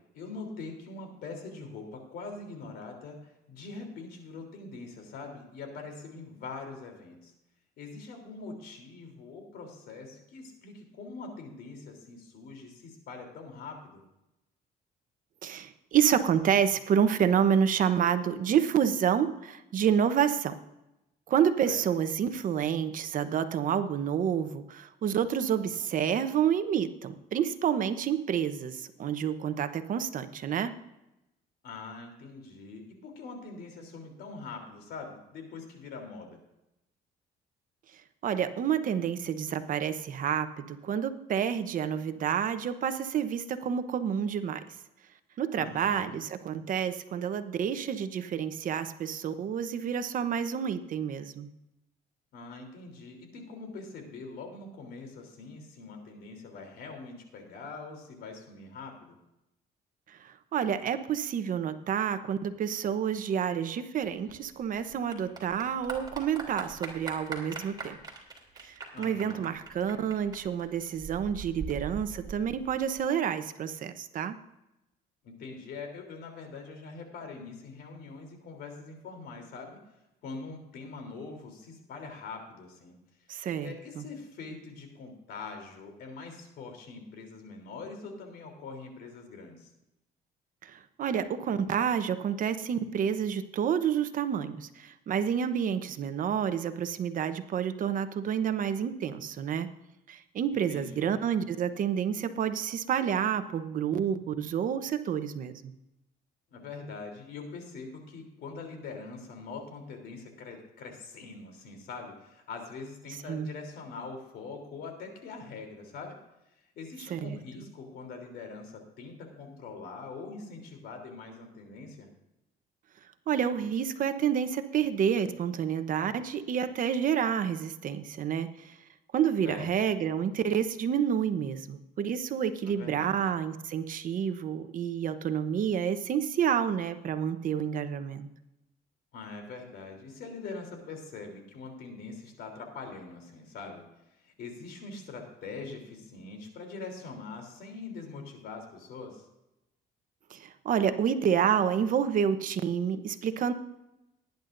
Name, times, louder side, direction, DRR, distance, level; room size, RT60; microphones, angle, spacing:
voice 1, 0.1-7.3 7.8-14.0 21.6-21.8 31.6-36.4 45.6-46.2 52.3-59.2 68.9-69.5 75.2-79.8 80.2-83.0 83.6-89.7 100.7-101.1 106.5-116.2 116.8-122.1 129.4-129.7 132.7-133.3 139.1-143.8 144.2-149.2, left 4 dB, 70° left, 3 dB, 3.4 m, -43 dB
voice 2, 15.4-20.5 21.3-30.7 38.2-44.6 45.4-51.5 60.1-68.0 68.6-74.4 83.3-84.0 90.6-99.7 100.1-105.5 113.3-113.5 117.1-117.4 123.3-128.7 129.1-138.3 150.3-153.5, right 8 dB, 55° right, 10 dB, 0.9 m, -29 dB
Clapping / Applause, 64.0-73.0, right 4 dB, 25° right, 3.2 m, -42 dB
18.5 x 10.5 x 2.6 m, 0.90 s
cardioid pair, 110°, 17 cm